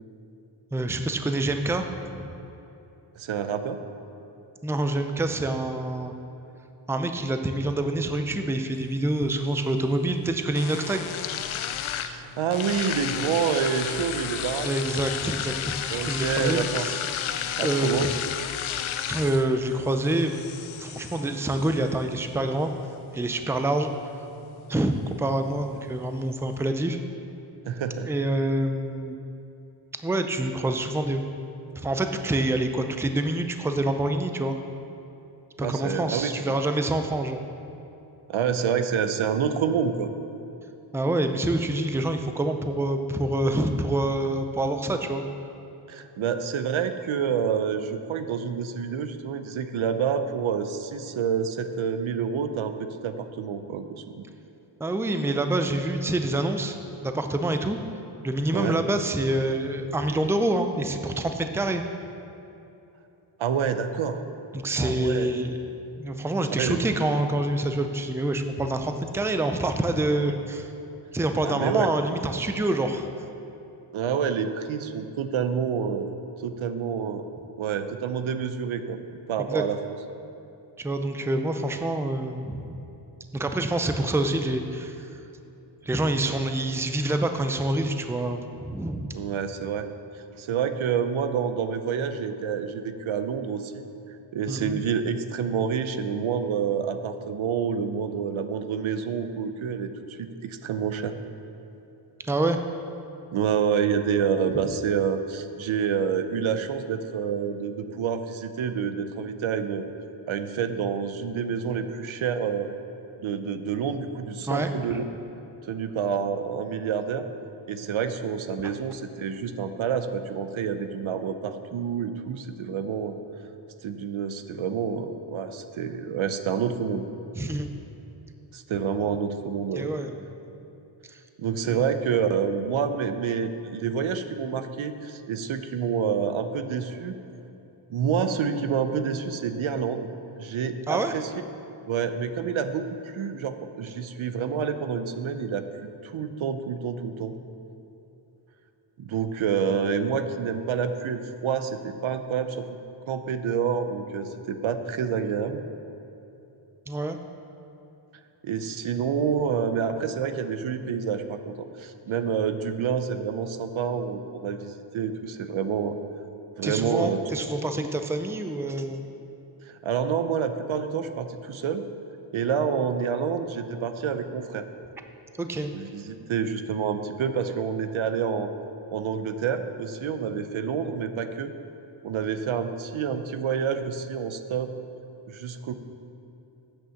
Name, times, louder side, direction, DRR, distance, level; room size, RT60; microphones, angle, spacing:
voice 1, 0.7-1.8 2.1-2.3 4.6-6.1 6.9-11.1 14.6-15.7 16.0-17.0 17.6-18.1 19.1-20.4 20.8-22.7 23.1-23.9 24.7-27.0 28.0-29.2 30.0-31.3 31.8-34.6 35.6-37.4 40.9-45.2 54.8-56.8 57.0-57.8 58.2-61.8 64.5-65.6 66.0-70.7 71.1-73.1 79.4-79.6 80.8-82.8 83.3-85.2 85.8-89.1 94.5-94.8 102.2-102.6 104.5-104.6 114.4-115.0 118.6-118.7 127.4-127.7 129.7-130.1 131.0-131.2 131.6-131.8 140.9-141.1 156.9-157.2 166.6-169.0 175.4-175.7, right 1 dB, 5° right, 6 dB, 0.5 m, -26 dB
voice 2, 3.2-3.8 11.9-14.7 15.9-16.9 17.5-18.1 27.6-28.1 35.6-36.3 38.3-40.1 45.9-54.2 58.5-58.8 63.4-64.2 64.8-65.3 66.6-66.8 71.4-71.9 73.9-76.1 76.4-77.3 77.6-79.0 79.3-79.8 89.1-93.9 94.3-101.2 103.3-109.9 110.3-112.7 113.2-115.0 115.6-117.3 117.7-123.2 123.8-127.0 128.5-129.9 131.4-137.1 137.9-140.1 140.4-141.3 141.9-147.4 149.0-152.7 153.1-155.6 158.4-166.0 166.6-167.2 169.7-171.8 172.3-174.7 175.7-178.5 178.9-181.5 182.0-184.7 185.3-185.7, right 7 dB, 80° right, 9 dB, 0.7 m, -28 dB
sound 1, 8.7-26.7, left 9 dB, 80° left, 0.6 m, -34 dB
8.5 x 6.3 x 7.1 m, 2.9 s
wide cardioid pair, 105°, 48 cm